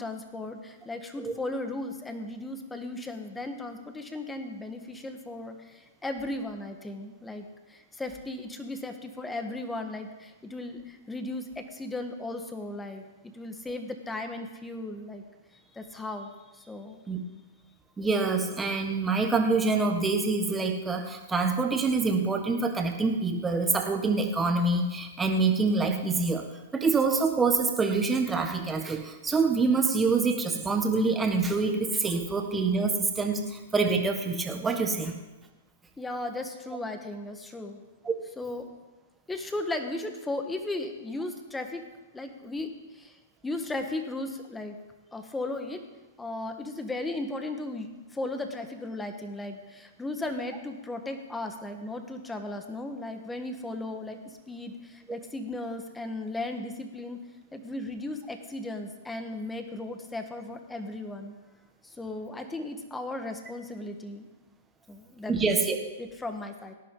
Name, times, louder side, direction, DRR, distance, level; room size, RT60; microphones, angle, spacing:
voice 1, 0.0-15.2 15.5-17.0 36.0-37.8 38.4-38.7 39.3-41.8 42.1-43.2 43.4-44.7 45.1-45.8 46.2-57.2 57.5-61.3 61.8-64.3 64.9-65.3 66.0-66.7, left 2 dB, 10° left, 6 dB, 1.5 m, -36 dB
voice 2, 18.0-26.4 26.7-35.1 38.0-38.1 65.3-65.8, right 4 dB, 10° right, 4 dB, 1.6 m, -26 dB
17.5 x 11.0 x 3.9 m, 1.1 s
hypercardioid pair, 125°, 0 cm